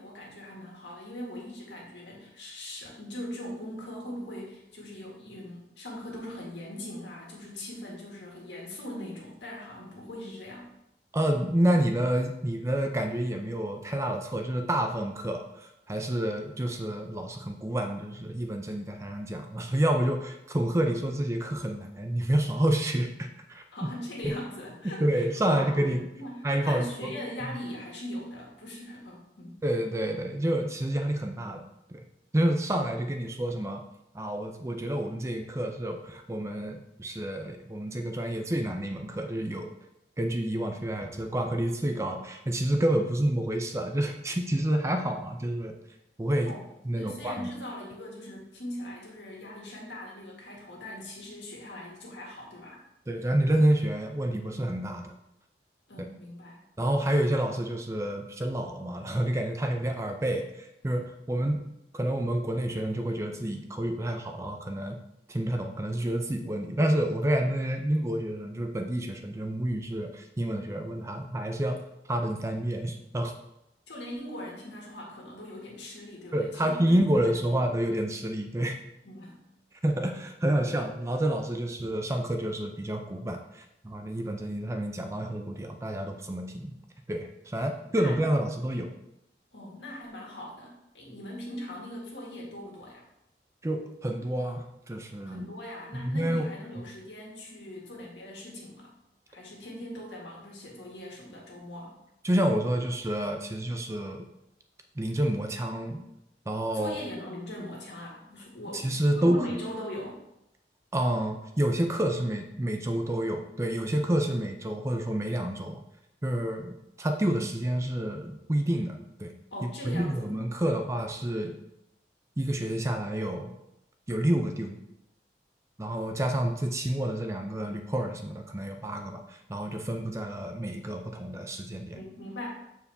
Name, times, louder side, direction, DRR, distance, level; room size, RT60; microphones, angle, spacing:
voice 1, 0.0-10.7 23.7-25.7 26.1-29.6 46.5-46.7 47.0-52.8 55.9-56.6 73.9-77.3 79.1-79.4 87.5-88.2 89.5-93.1 95.3-98.9 99.3-102.0 106.7-108.9 109.2-110.2 119.5-120.8 131.9-132.5, left 1 dB, 85° left, -2 dB, 1.9 m, -40 dB
voice 2, 11.1-23.6 24.2-24.3 25.0-26.1 26.4-27.1 27.4-27.5 29.6-32.0 32.3-33.8 34.1-39.7 40.2-45.8 46.2-46.5 46.8-47.5 53.1-55.1 56.8-61.7 61.9-65.0 65.3-71.8 72.1-73.3 76.3-78.8 79.8-86.8 87.1-88.9 93.6-95.5 95.9-96.5 102.2-104.3 105.0-106.0 106.5-107.0 108.7-109.5 110.9-115.8 116.2-119.3 119.6-121.6 122.4-123.5 124.1-124.8 125.8-132.0, right 1 dB, 15° right, 5 dB, 0.4 m, -29 dB
6.9 x 4.6 x 3.4 m, 0.85 s
head